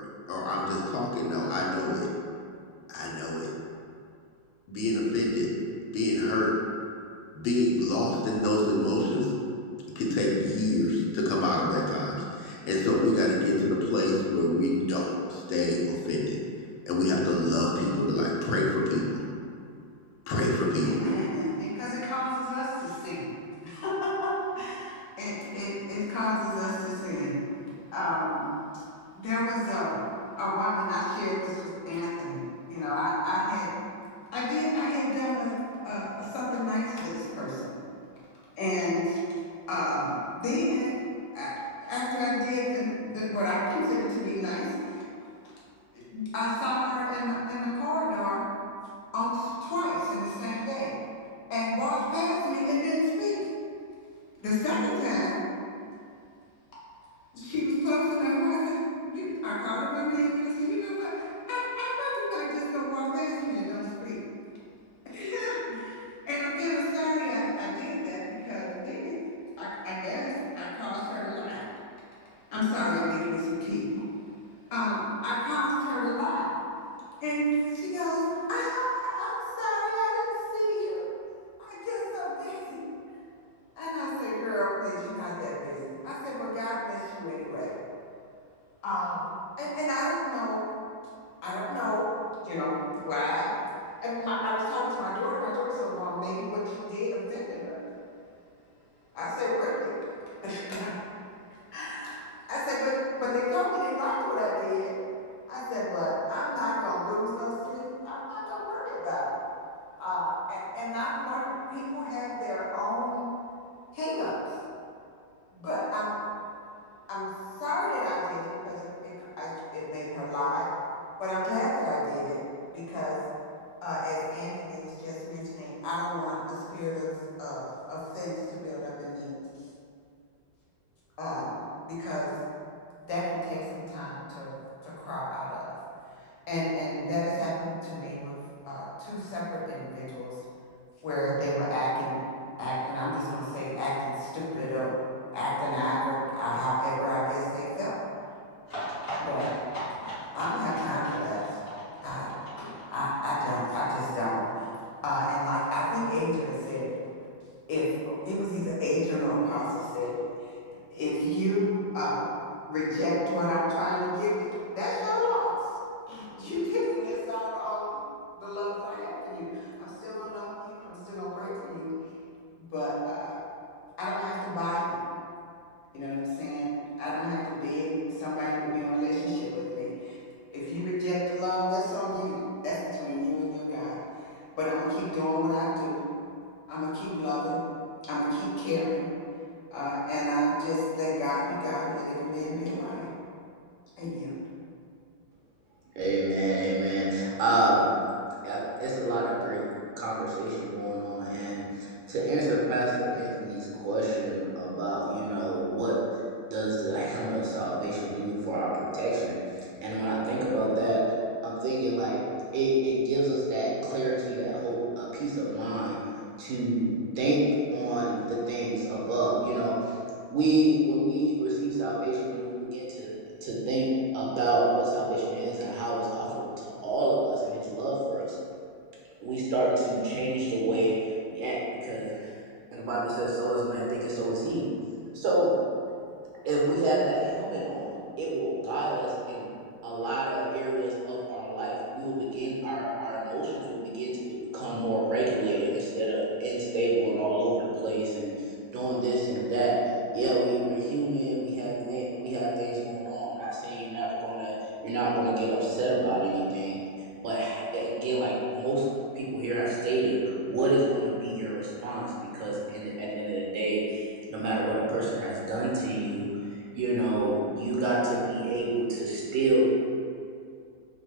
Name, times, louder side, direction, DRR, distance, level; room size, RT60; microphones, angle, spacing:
voice 1, 0.3-2.1 2.9-3.5 4.7-5.5 5.9-6.5 7.3-9.3 10.0-16.4 16.9-19.2 20.3-21.0, left 1 dB, 90° left, -2 dB, 1.4 m, -27 dB
voice 2, 20.8-27.4 27.9-28.8 29.1-30.0 30.4-33.7 34.3-37.7 38.6-39.2 39.7-41.0 41.3-41.5 41.8-45.0 45.9-48.5 49.1-51.0 51.5-53.5 54.4-55.4 57.3-58.8 59.1-64.2 65.0-69.2 69.6-71.6 72.5-73.9 74.7-76.6 77.2-78.2 78.5-81.1 81.6-82.8 83.8-87.7 88.8-90.7 91.4-92.1 92.4-93.6 94.0-97.8 99.1-99.9 100.3-100.9 101.7-104.9 105.5-109.3 110.0-113.3 113.9-114.6 115.5-116.2 117.1-120.7 121.2-122.4 122.7-123.2 123.8-127.1 127.4-129.4 131.2-132.3 133.0-134.5 134.8-135.7 136.5-138.4 138.7-140.4 141.0-142.2 142.6-144.9 145.3-148.0 149.2-149.5 150.3-151.6 152.0-154.7 155.0-157.0 157.7-160.5 160.9-162.3 162.7-165.7 166.1-168.0 168.3-171.9 172.6-173.4 174.0-175.0 175.9-180.2 180.5-186.1 186.7-187.6 188.1-189.1 189.7-193.1 194.0-194.4, left 1 dB, 70° left, -6 dB, 1.3 m, -30 dB
sound 1, 148.6-154.2 154.5-154.6 154.8-154.9 155.2-155.3, equal, 35° left, 1.1 m, -37 dB
voice 3, 195.9-198.0 198.4-199.6 200.0-206.2 206.5-209.4 209.8-211.0 211.4-212.2 212.5-216.0 216.4-217.4 217.7-220.0 220.3-223.1 223.4-223.9 224.1-228.4 229.2-232.3 232.7-234.7 235.1-235.5 236.4-239.5 239.8-248.5 248.7-249.8 250.1-254.6 254.8-256.8 257.2-258.8 259.1-269.6, right 2 dB, 85° right, -4 dB, 1.5 m, -28 dB
3.4 x 2.2 x 3.0 m, 2.3 s
omnidirectional pair, 2.2 m